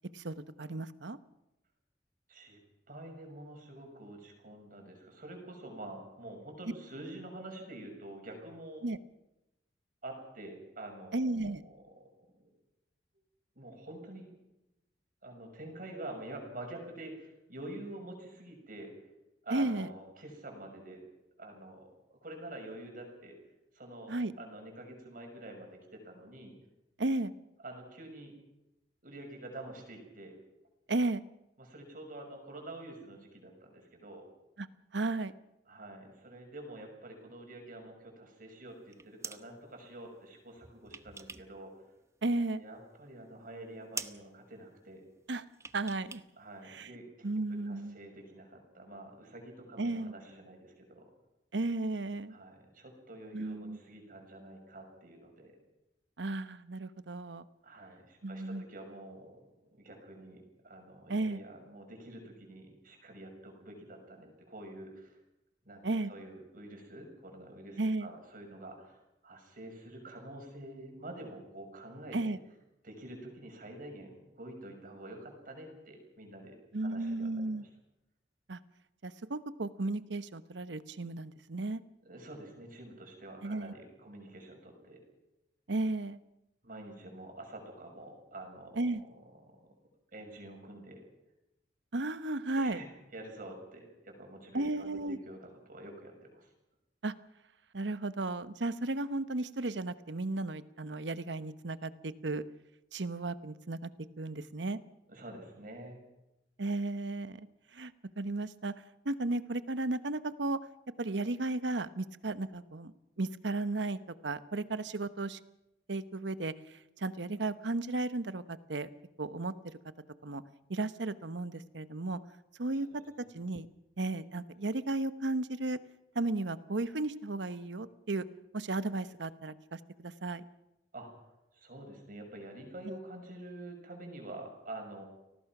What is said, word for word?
エピソードとかありますか？失敗でものすごく落ち込んだですか。それこそ、まあ、もうほんとえの数字の話で言うと、逆もね。あって、あの、ええええ。もうほんとに、あの、展開が、めや真逆で、余裕を持ちすぎて、ええええ。あの、決算までで、あの、これなら余裕だって、その、はい。あの、にかげつまえぐらいまで来てたのに、ええ。あの、急に売り上げがダウンしていってええ。ま、それちょうど、あの、コロナウイルスの時期だったんですけどあ、はい。はい、それでもやっぱりこの売り上げは目標達成しようって言ってるから、なんとかしようって試行錯誤したんですけど、ええ。やっぱり、あの、流行り病には勝てなくてあ、はい。はい。で、うー結局達ん。成できなかった。まあ、うさぎとえ亀のえ。話じゃないですけどええええええ。はい、ちょっと余裕を持ちうん。すぎたんじゃないかっていうのでああ、なるほど。はい、失敗したうん。時はもう、逆に、あの、ええ。いやいや、もうできる時にしっかりやっておくべきだったねって、こういう、なんて、ええ。そういうウイルス、コロナウイルスとええ。か、そういうのが発生する可能性までも、こう、考えて、ええ。できる時に最大限動いといた方が良かったねってみんなでうー話すようになりまん。した。あ、じゃ、すごくこうコミュニケーションを取られるチームなんですね。う、そうですね、チームとしてはかなええ。りコミュニケーション取ってええ。毎日もう朝とかも、あええ。の、円陣を組んでああ、はい。やるぞって、やっぱモチベえーション上げていくえ。ようなことはよくやってます。あ、なるほど。じゃあ、それがほんとにひとりじゃなくて、みんなの、いあの、やりがいに繋がっていく、チームワークに繋がっていくんですね。そうですね。ええ、分かりました。なんかね、これからなかなかこう、やっぱりやりがいが見つかなんかこう、見つからないとか、これから仕事をしていく上で、ちゃんとやりがいを感じられるんだろうかって、結構思ってる方とかもいらっしゃると思うんですけれども、そういう方たそうですね。ちに、ええ、なんかやりがいを感じるためには、こういう風にした方がいいよっていう、もしアドバイスがあったら聞かせてください。あ、そうですね。やっぱやりがいを感じるためには、あの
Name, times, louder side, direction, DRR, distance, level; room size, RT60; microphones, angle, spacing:
voice 1, 0.1-1.2 8.8-9.0 11.1-11.6 19.5-19.9 24.1-24.3 27.0-27.3 30.9-31.2 34.6-34.7 34.9-35.3 42.2-42.6 45.3-45.4 45.7-46.2 46.7-46.9 47.2-48.0 49.8-50.1 51.5-52.4 53.3-53.8 56.2-57.4 58.2-58.6 61.1-61.4 65.8-66.1 67.8-68.1 72.1-72.4 76.7-77.7 78.5-78.6 79.0-81.8 83.4-83.7 85.7-86.2 88.8-89.0 91.9-92.8 94.5-95.2 97.0-97.1 97.7-102.4 102.9-103.9 104.2-104.8 106.6-107.5 107.7-108.7 109.0-110.6 111.0-115.4 115.9-118.9 119.2-119.8 120.2-120.4 120.7-122.2 122.6-122.9 123.3-123.7 124.0-125.8 126.1-128.2 128.5-130.4, right 2 dB, 90° right, 13 dB, 1.0 m, -34 dB
voice 2, 2.9-8.8 10.0-11.8 12.4-12.5 13.5-14.3 15.2-18.9 19.4-21.0 21.4-23.4 23.7-26.5 27.6-28.3 29.0-30.3 31.6-34.3 35.7-41.7 42.6-45.0 46.4-47.1 47.5-51.1 52.3-55.6 57.6-59.4 59.7-65.2 65.6-72.2 72.8-76.6 76.8-77.5 82.0-85.0 86.6-89.1 89.5-89.6 90.1-91.0 92.5-92.9 93.1-96.5 105.1-106.0 122.8-123.0 130.9-131.1 131.5-135.0, right 1 dB, 50° right, 3 dB, 6.4 m, -47 dB
sound 1, 38.7-39.5 40.5-41.6 41.9-42.8 43.1-43.2 43.5-43.7 43.9-44.2 45.5-46.3 46.5-46.6, right 4 dB, 15° right, 0.9 m, -44 dB
30.0 x 19.0 x 6.1 m, 0.93 s
head